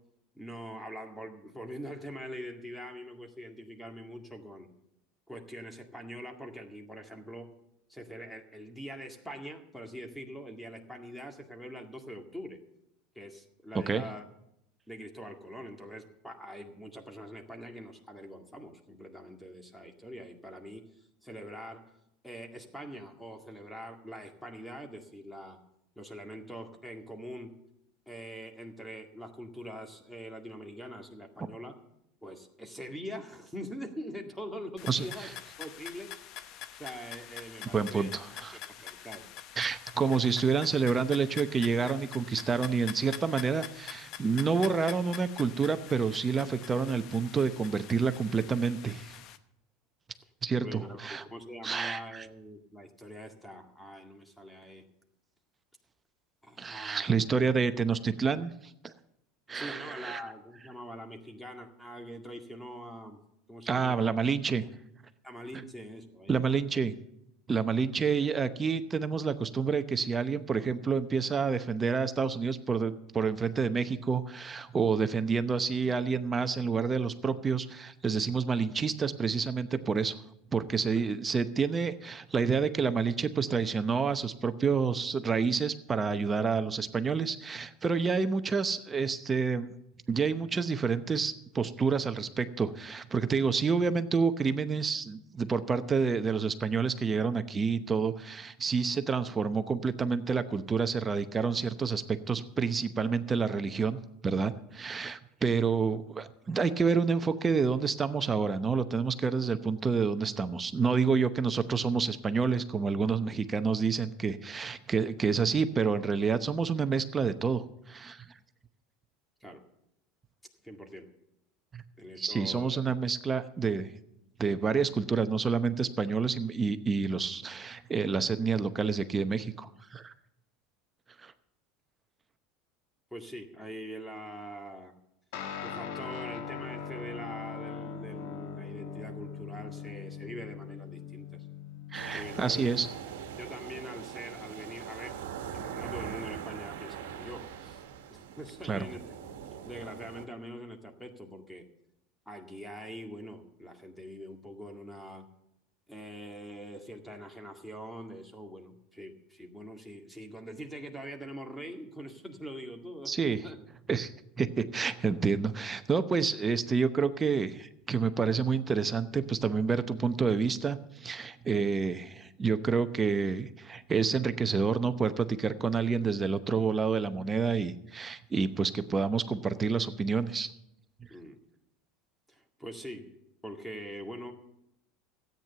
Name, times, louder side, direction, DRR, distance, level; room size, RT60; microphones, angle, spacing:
voice 1, 0.3-4.7 5.3-7.5 7.9-12.6 13.2-14.2 14.9-20.9 21.2-22.0 22.2-25.6 26.0-27.5 28.1-31.8 32.2-35.3 35.6-36.1 36.8-38.1 38.8-39.3 50.6-54.9 56.4-57.0 59.5-63.2 63.5-64.2 65.2-66.6 119.4-119.6 120.6-121.1 122.0-122.8 133.1-134.9 135.6-141.5 142.1-142.8 143.4-145.2 145.5-147.8 148.1-149.1 149.7-151.6 152.3-155.3 155.9-163.1 163.4-163.6 181.1-181.4 182.3-183.2 183.4-184.3, equal, 5° left, 4 dB, 2.0 m, -44 dB
sound 1, 34.8-49.4, left 10 dB, 55° left, 0.9 m, -45 dB
voice 2, 37.7-38.6 39.6-49.2 50.4-51.2 51.6-52.2 56.6-58.5 58.8-58.9 59.5-60.2 63.7-64.6 66.3-66.9 67.5-80.1 80.5-89.7 90.1-104.0 104.2-118.2 121.7-121.8 122.2-123.9 124.4-130.1 131.2-131.3 141.9-142.9 148.6-148.8 163.1-163.4 163.9-164.1 164.4-180.5, right 5 dB, 25° right, 11 dB, 0.8 m, -29 dB
Guitar, 135.3-143.0, left 6 dB, 70° left, 1.4 m, -41 dB
sound 2, 141.9-150.3, right 8 dB, 85° right, 1.3 m, -42 dB
13.5 x 9.1 x 6.8 m, 0.80 s
supercardioid pair, 105°, 0 cm